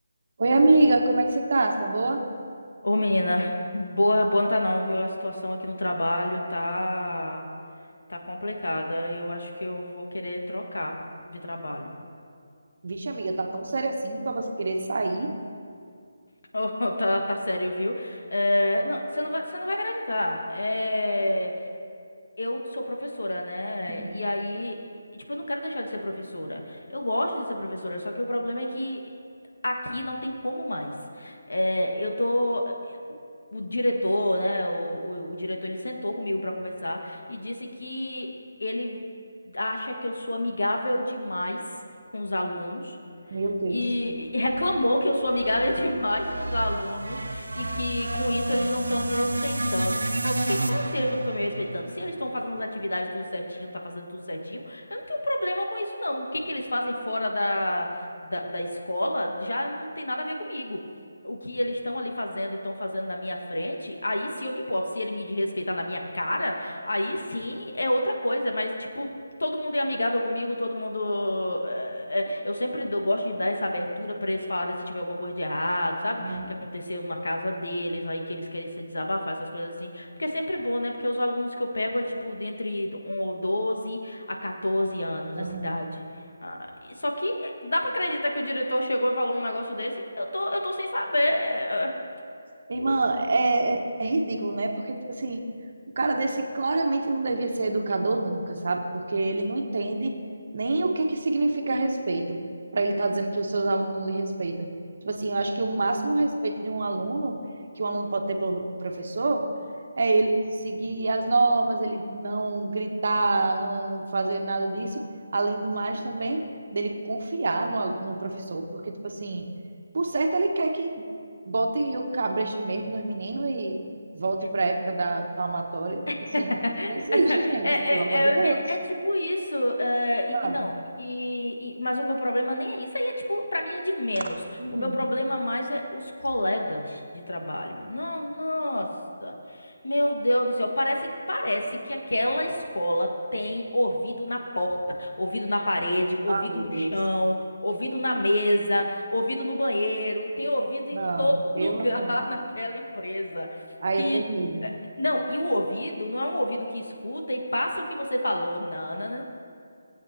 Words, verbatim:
Oi, amiga, como é que você tá? Você tá boa? Ô, menina, boa, boa tá não, viu? A situação aqui no trabalho tá, tá complicada. Eu acho que eu vou querer trocar de trabalho. Vixe, amiga, tá tão sério assim pra você querer sair? Oh, tá, tá sério, viu? É, não, você não vai, você não vai acreditar. É, eu sou professora, né? E aí, tipo, eu não quero deixar de ser professora. Eu gosto de ser professora, só que o problema é que aqui não tem como mais. É, eu tô. O diretor, né? O, o diretor ele sentou comigo para conversar e disse que ele acha que eu sou amigável demais com os alunos Meu Deus. e reclamou que eu sou amigável demais com os alunos e que com isso eles não estão me respeitando. Mas por que que você eles não estão me respeitando? Se eles estão fazendo as atividades tudo certinho, está fazendo tudo certinho, eu não tenho problema com isso não. O que que eles fazem fora da, da, da escola já não tem nada a ver comigo. O que eles estão ali fazendo, estão fazendo na minha frente, aí sim eu me importo. Se ele me respeitar na minha cara, aí sim é outra coisa, mas tipo, todo mundo é amigável comigo, todo mundo. é, é, eu sempre eu gosto de dar essa abertura para eles falarem se tiver alguma coisa de errado, sabe? Que Hum, aconteceu na casa deles, aí que eles querem se desabafar, essas coisas assim. Porque é sempre bom, né? Porque os alunos que eu pego é tipo dentre um, doze a quatorze anos, essa idade. aham. Ah, só que dá pra acreditar que o diretor chegou e falou um negócio desse? Eu tô, eu tô sem saber. Irmã, é, é ridículo, né? Porque, tipo assim, o cara desse claramente não devia ser educador nunca, sabe? Porque ele não entende nem o que que significa respeito, pra ele estar dizendo que os seus alunos não lhe respeitam. Tipo assim, eu acho que o máximo respeito de um aluno, que um aluno pode ter pelo professor, é ele seguir as normas, ele não gritar, não fazer nada disso. Além do mais, também, dele confiar no, aluno- no professor, porque, tipo assim, por certo ele quer que botem o cabresto mesmo no menino e volte para a época da palmatória. Tipo assim, não existe, É, gente, pelo amor de é, é, é- Deus. é tipo isso. é, e- Sabe? não, e, e- mas o meu problema nem é isso. Aí é tipo, pra mim é de menos. O meu Hum. problema mais é os colegas de trabalho. No- Nossa, meu Deus do céu, parece, parece que aquela escola tem ouvido na porta, ouvido na parede, Ah, ouvido meu no Deus. chão, ouvido na mesa, ouvido no banheiro, tem ouvido em Não, todo pelo amor de lugar Deus. naquela empresa. Aí é E terrível. não, e o ouvido não é um ouvido que escuta e passa o que você falou. Não, não, não.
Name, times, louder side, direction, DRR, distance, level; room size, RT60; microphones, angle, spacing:
voice 1, 0.4-2.2 12.8-15.3 23.9-24.2 43.3-43.8 76.2-76.5 85.4-85.7 92.7-95.4 96.0-100.2 100.5-102.4 102.7-104.7 105.0-107.4 107.8-109.5 110.0-115.0 115.3-116.4 116.7-119.4 119.9-121.0 121.5-123.8 124.1-126.0 126.4-126.6 126.9-128.6 130.3-130.7 134.6-135.0 146.3-146.9 150.9-152.2 153.8-154.7, right 2 dB, 60° right, 3 dB, 1.2 m, -26 dB
voice 2, 2.8-7.5 8.1-11.0 11.3-11.9 16.5-21.5 22.4-24.8 25.1-29.0 29.6-33.0 33.5-38.3 38.6-39.1 39.5-41.6 42.1-43.0 43.7-60.9 61.2-69.1 69.4-86.0 86.4-86.6 87.0-91.9 92.8-93.0 126.1-134.4 134.7-138.9 139.2-153.6 154.0-154.2 154.6-154.7 155.0-159.2, left 1 dB, 85° left, 2 dB, 1.5 m, -28 dB
sound 1, 44.4-52.7, right 1 dB, 90° right, 1.0 m, -31 dB
19.5 x 8.3 x 2.8 m, 2.3 s
figure-of-eight pair, 160°, 0 cm